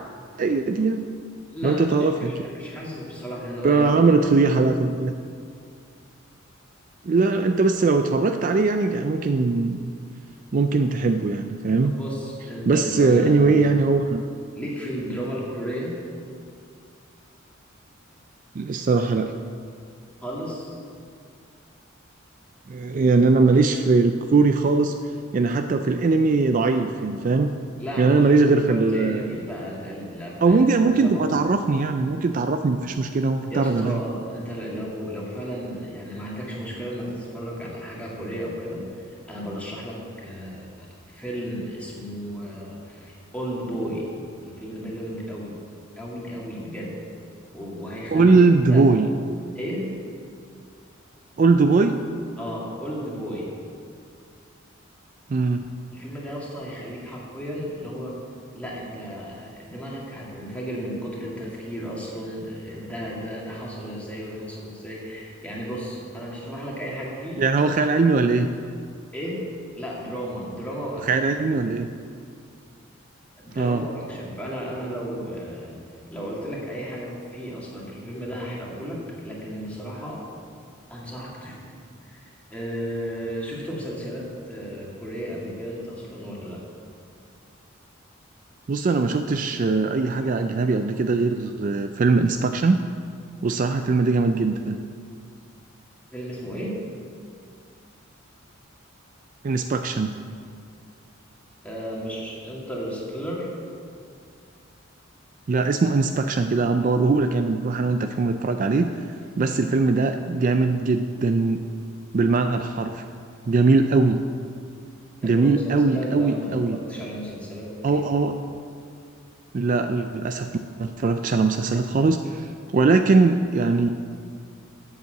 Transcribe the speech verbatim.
ايوه دي. ما لا انت تعرفها مش اكيد. مش حاسس بصراحة ان هو عملت فضيحة بقى في البلد. لا انت بس لو اتفرجت عليه يعني ممكن ممكن تحبه يعني فاهم. بص بس انت anyway يعني هو ليك في الدراما الكورية الصراحة لا. خالص. يعني انا ماليش في الكوري خالص، يعني حتى في الانمي ضعيف يعني فاهم. لا يعني انا انا ماليش غير في بتكلم ال الانمي بتاع ال- ال- او ممكن الافلام ممكن تبقى الدراما. تعرفني، يعني ممكن تعرفني مفيش مشكلة، ممكن يا تعرض عليا. اسطى انت لو لو فعلا يعني ما عندكش مشكله انك تتفرج على حاجه كوريه او كده، انا برشح لك آه، فيلم اسمه اولد بوي. الفيلم ده جامد قوي قوي قوي بجد، و- وهيخليك اولد انت. بوي. ايه؟ اولد بوي. اه اولد بوي. امم. الفيلم ده اصلا هيخليك حرفيا اللي هو، لا انت دماغك هتنفجر من كتر التفكير اصلا. ده ده ده حصل ازاي وده حصل ازاي. يعني بص انا مش هشرح لك اي حاجه فيه. يعني هو خيال علمي ولا ايه؟ ايه؟ لا دراما دراما خيال واكشن. علمي ولا ايه؟ دراما اه. واكشن. فانا انا لو لو قلت لك اي حاجه فيه اصلا في الفيلم ده هحرقه لك، لكن بصراحه انصحك تشوفه. أه شفت مسلسلات آه، كورية قبل كده انت اصلا ولا لا؟ بص انا ما شفتش آه، اي حاجة اجنبي قبل كده غير آه، فيلم انسبكشن، والصراحة الفيلم ده جامد جدا. فيلم اسمه ايه؟ انسبكشن. آه مش انترستيلر؟ لا اسمه انسبكشن كده، انا بدورهولك يعني نروح انا وانت في يوم نتفرج عليه. بس الفيلم ده جامد جدا بالمعنى الحرفي، جميل قوي، جميل قوي المسلسلات بقى قوي ما قوي. اتفرجتش على مسلسلات؟ او او لا للاسف ما اتفرجتش على مسلسلات خالص، ولكن يعني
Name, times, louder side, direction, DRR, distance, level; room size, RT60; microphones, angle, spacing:
voice 1, 0.3-1.1 1.6-2.3 3.6-5.1 7.0-9.9 10.5-11.9 12.7-14.3 18.6-19.3 22.7-25.0 25.3-27.5 28.0-29.3 30.4-34.0 48.1-49.1 51.4-52.0 55.3-55.6 67.4-68.5 71.1-71.9 73.6-73.8 88.7-92.8 93.4-94.8 99.4-100.1 105.5-108.9 109.4-111.6 112.1-113.0 113.5-114.2 115.2-116.8 117.8-118.4 119.5-120.5 120.8-123.9, right 3 dB, 40° right, 7 dB, 0.3 m, -20 dB
voice 2, 1.5-3.9 4.2-4.3 11.8-13.6 14.6-15.9 20.2-20.8 27.8-31.4 33.5-44.1 44.4-45.6 46.0-46.9 47.5-48.9 49.5-49.9 52.4-53.5 55.9-58.2 58.5-67.4 69.1-69.4 69.8-71.2 73.4-75.8 76.1-79.0 79.2-80.2 80.9-86.6 96.1-96.8 101.6-103.5 115.2-118.2, equal, 5° left, -5 dB, 2.1 m, -34 dB
8.2 x 7.4 x 7.7 m, 2.3 s
head